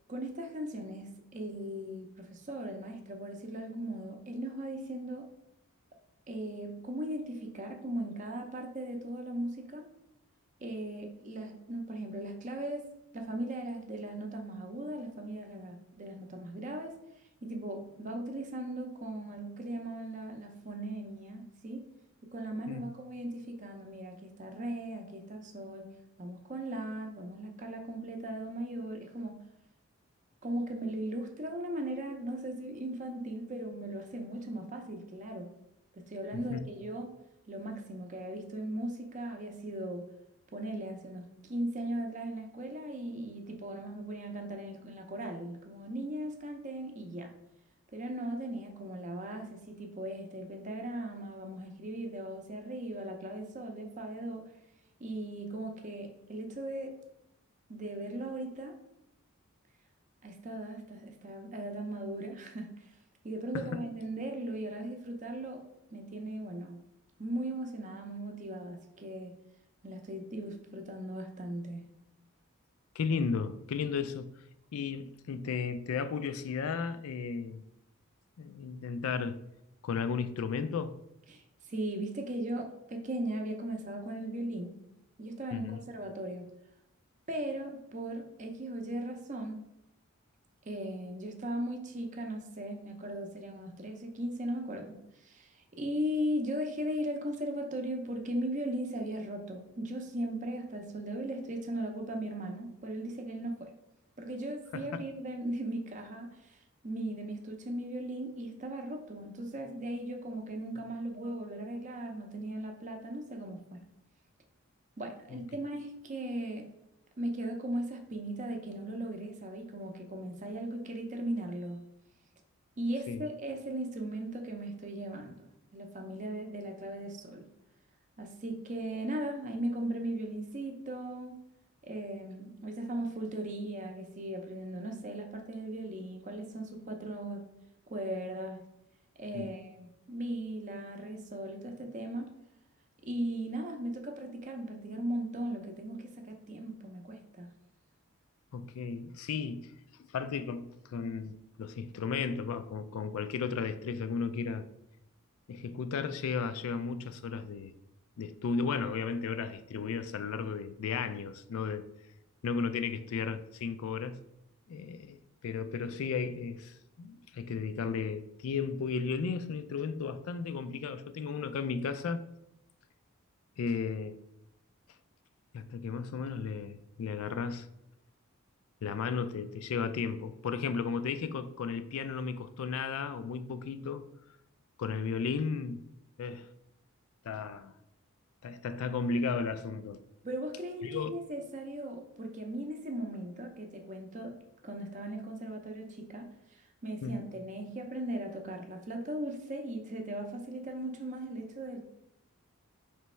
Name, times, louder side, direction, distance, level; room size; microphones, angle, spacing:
voice 1, 0.1-5.3 6.3-9.9 10.6-17.0 17.4-21.8 22.3-25.9 26.2-29.4 30.4-35.5 35.9-37.1 37.5-40.1 40.5-47.3 47.9-54.5 55.0-56.9 57.7-58.7 60.2-62.9 63.2-66.8 67.2-69.3 69.8-71.9 81.3-84.8 85.2-86.5 87.3-89.6 90.6-103.7 104.2-113.8 115.0-116.7 117.2-121.8 122.8-125.4 125.7-127.5 128.2-131.4 131.8-137.5 137.9-138.6 139.2-142.3 143.0-147.5 190.2-194.4 194.6-201.8, right 1 dB, 35° right, 0.5 m, -38 dB
voice 2, 36.3-36.7 63.5-63.8 73.0-74.3 74.7-77.6 78.4-79.4 79.8-81.0 85.5-85.8 104.7-105.0 115.3-115.4 123.1-123.2 139.3-139.5 148.5-149.7 150.1-154.7 155.5-157.7 158.2-161.9 162.4-164.2 164.7-172.2 173.6-174.2 175.5-177.7 178.8-184.0 184.8-185.9 186.2-186.5 187.2-187.7 188.4-190.0 190.8-191.1 197.0-197.2, left 5 dB, 70° left, 0.3 m, -34 dB
3.3 x 3.0 x 4.2 m
head